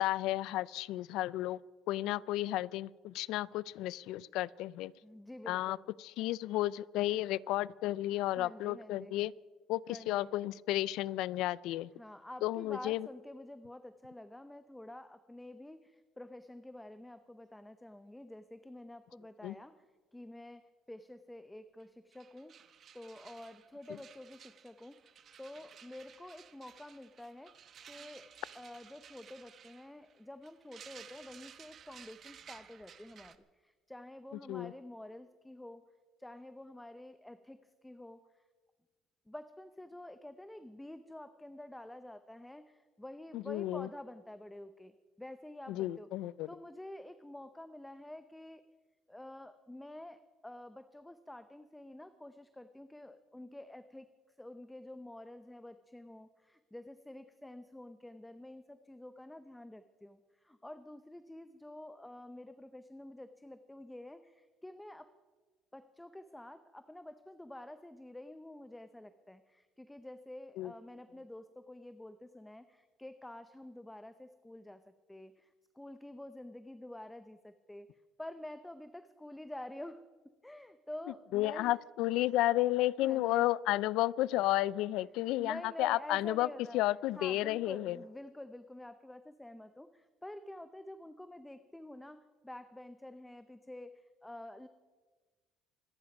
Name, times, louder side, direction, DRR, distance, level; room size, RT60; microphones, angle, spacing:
voice 1, 0.0-1.6 1.9-4.9 5.5-9.3 9.7-11.9 12.4-13.1 19.4-19.5 34.5-34.7 43.3-43.9 45.7-46.5 70.6-70.7 81.3-86.5 86.7-88.0, left 16 dB, 75° left, 22 dB, 0.4 m, -32 dB
voice 2, 5.0-5.8 8.3-9.2 9.9-10.3 12.0-22.5 22.9-27.5 27.8-28.3 28.5-35.8 36.2-38.4 39.3-46.1 46.5-48.6 49.1-54.1 54.4-65.1 65.7-77.9 78.2-80.1 80.4-81.7 83.0-83.5 85.2-86.8 87.1-94.7, left 1 dB, 5° left, 11 dB, 0.6 m, -49 dB
sound 1, 21.8-21.9 22.1-33.3, right 8 dB, 40° right, 0.9 m, -56 dB
25.0 x 10.5 x 5.3 m, 1.4 s
cardioid pair, 135°, 0 cm